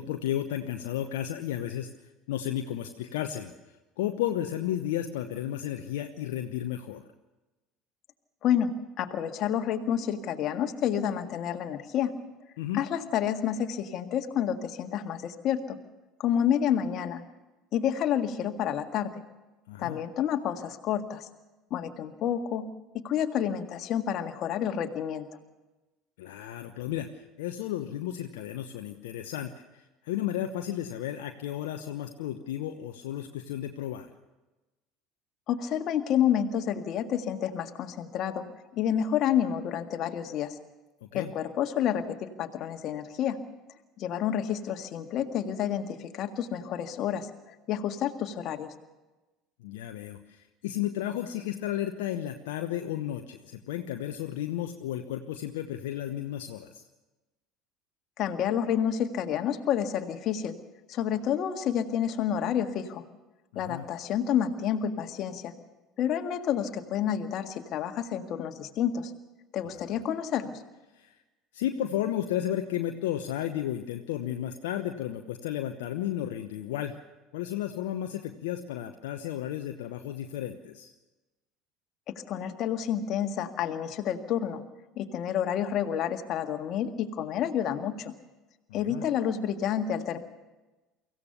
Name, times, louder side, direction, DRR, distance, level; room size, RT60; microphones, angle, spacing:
voice 1, 0.0-1.9 2.3-3.5 4.0-7.0 12.6-12.8 19.7-20.0 26.2-27.1 27.4-34.1 41.0-41.3 49.6-56.9 63.5-63.8 69.7-70.0 70.9-71.1 71.5-77.0 77.3-80.9 88.7-89.1, left 11 dB, 65° left, 5 dB, 1.0 m, -33 dB
voice 2, 9.0-12.1 12.7-15.8 16.2-17.2 17.7-19.1 19.8-21.3 21.7-22.7 22.9-25.3 35.5-38.5 38.7-40.6 41.1-43.4 44.0-47.3 47.7-48.7 58.2-60.6 60.9-63.0 63.6-65.5 66.0-69.1 69.5-70.6 82.3-84.6 85.0-88.1 88.7-90.2, left 9 dB, 50° left, 6 dB, 1.8 m, -29 dB
24.5 x 15.5 x 7.0 m, 1.1 s
figure-of-eight pair, 65°, 0 cm